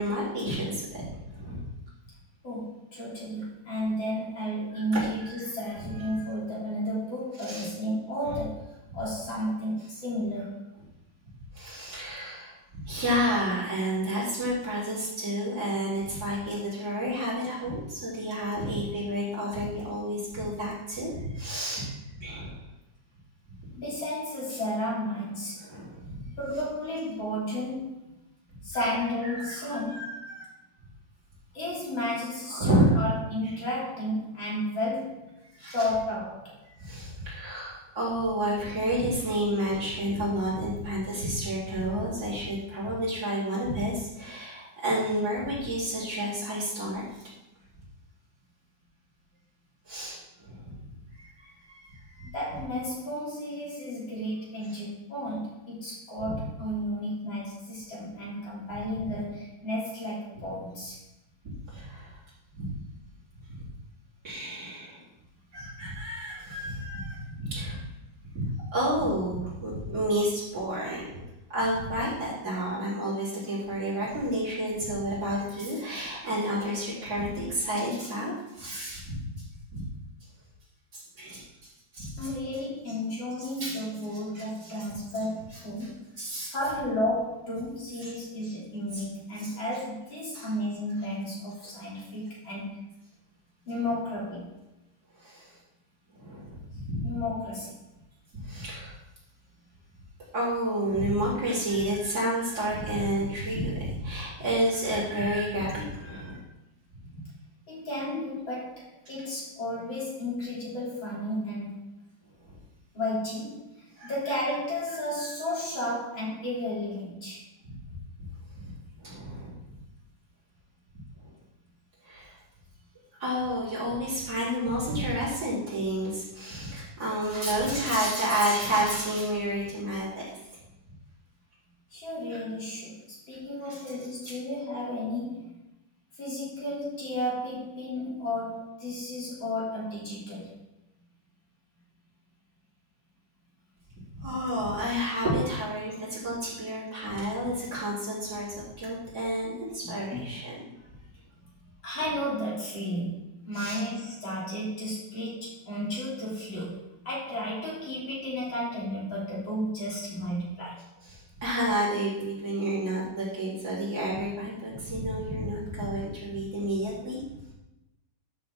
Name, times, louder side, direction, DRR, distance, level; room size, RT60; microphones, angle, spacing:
voice 1, 0.0-1.7 4.7-5.0 5.8-6.3 7.5-7.7 8.9-9.0 11.5-12.6 12.8-22.6 25.6-26.2 28.7-28.8 29.2-30.5 32.5-33.0 35.5-35.8 36.8-47.0 49.9-50.7 51.2-52.3 56.2-56.3 61.7-62.2 62.5-62.7 63.5-63.6 64.2-65.0 65.5-67.8 68.3-71.0 71.5-79.2 79.7-79.8 80.9-81.4 81.9-82.1 83.4-83.8 84.3-84.7 86.2-86.5 88.0-88.1 88.9-89.0 89.4-89.5 90.3-90.5 95.2-95.6 96.1-97.0 98.4-98.9 100.3-106.4 112.4-112.5 114.0-114.1 114.9-115.3 117.9-118.0 118.5-118.6 119.0-119.6 122.0-122.4 123.2-130.2 132.3-132.4 144.1-150.5 153.5-153.8 161.0-167.2, equal, 55° right, -9 dB, 4.6 m, -30 dB
voice 2, 2.4-8.7 8.9-10.5 23.7-25.7 26.4-28.1 28.6-30.1 31.5-35.3 35.7-36.6 52.3-61.0 82.2-86.0 86.5-92.8 93.7-94.6 97.0-97.8 107.7-111.9 112.9-117.4 131.9-135.6 136.1-140.5 149.8-150.3 151.8-160.8, left 1 dB, 85° left, -6 dB, 4.3 m, -33 dB
12.0 x 6.5 x 3.8 m, 0.96 s
omnidirectional pair, 2.1 m